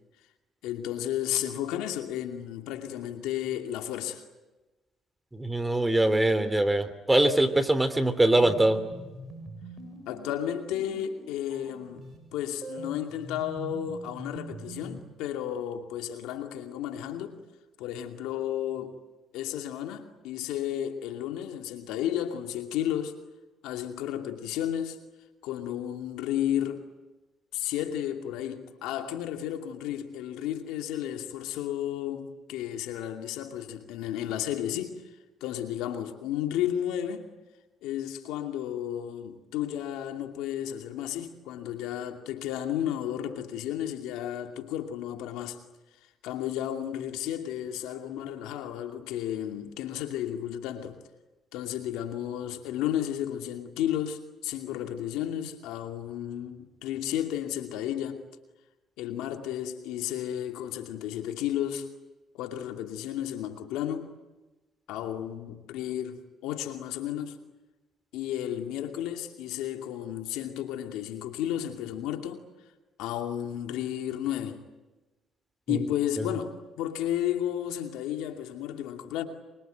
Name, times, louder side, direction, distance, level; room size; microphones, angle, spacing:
voice 1, 0.6-4.2 10.1-17.4 17.8-19.0 19.3-23.2 23.6-25.0 25.4-26.9 27.5-35.0 35.4-37.3 37.8-45.6 46.2-51.0 51.5-58.2 59.0-61.9 62.3-64.1 64.9-67.4 68.1-72.4 73.0-74.6 75.7-79.2, left 11 dB, 85° left, 2.5 m, -33 dB
voice 2, 5.3-8.8 75.7-75.8, right 1 dB, 15° right, 2.9 m, -23 dB
sound 1, 8.2-15.1, right 2 dB, 45° right, 7.6 m, -44 dB
24.5 x 24.0 x 9.3 m
supercardioid pair, 65°, 0 cm